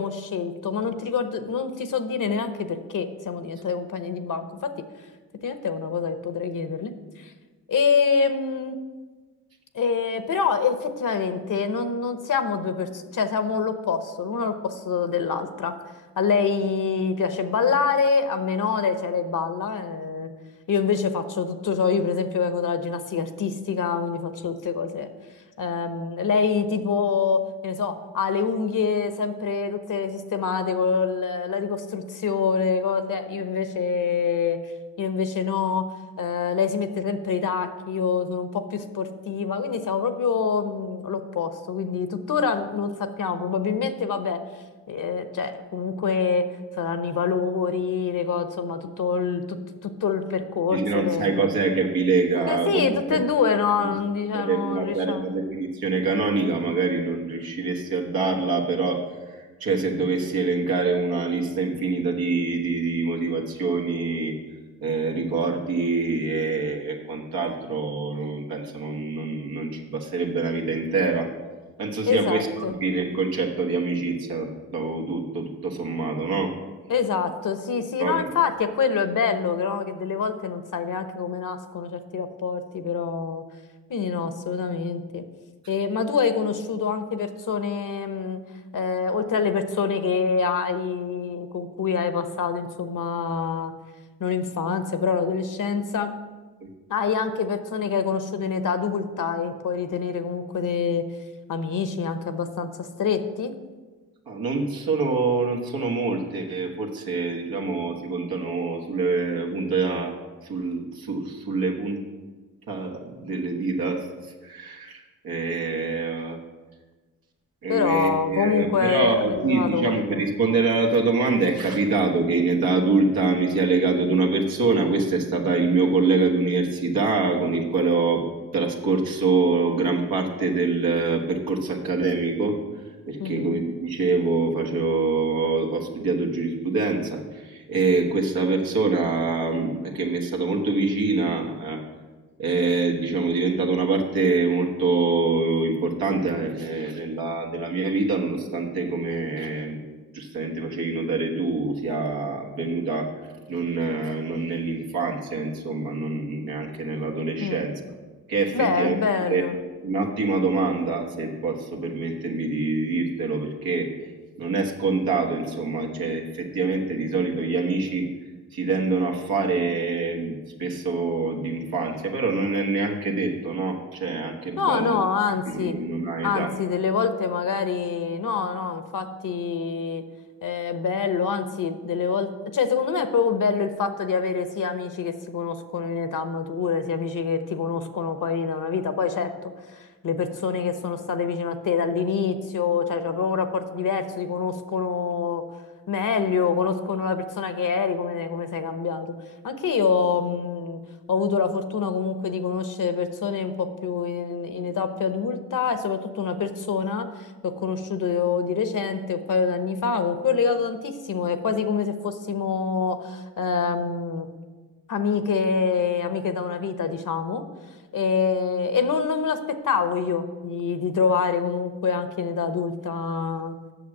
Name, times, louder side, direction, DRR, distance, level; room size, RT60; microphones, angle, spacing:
voice 1, 0.0-4.9 5.4-7.3 7.7-8.8 9.7-15.7 16.2-20.3 20.7-25.1 25.6-34.6 35.0-35.9 36.2-44.4 44.9-46.5 46.8-51.5 52.5-55.3 72.1-72.7 76.9-83.4 83.9-85.2 85.7-88.4 88.7-93.7 94.2-96.2 96.9-101.0 101.5-103.5 117.7-120.2 133.2-133.6 157.4-157.6 158.5-159.5 174.6-175.7 176.2-180.0 180.4-195.4 195.9-199.1 199.4-200.8 201.1-214.3 214.9-217.4 217.9-223.5, left 6 dB, 60° left, 10 dB, 0.9 m, -26 dB
voice 2, 50.7-53.2 53.8-53.9 54.3-59.0 59.3-64.4 64.8-71.3 71.8-76.5 78.0-78.3 96.6-96.7 104.3-110.1 110.4-112.0 112.7-114.1 114.4-116.4 117.6-128.2 128.5-132.6 133.1-141.8 142.4-149.8 150.1-153.1 153.5-157.7 158.3-158.9 159.3-163.9 164.4-168.1 168.5-175.0 175.5-176.5, right 3 dB, 80° right, 0 dB, 1.4 m, -25 dB
8.1 x 6.6 x 6.0 m, 1.3 s
supercardioid pair, 45°, 35 cm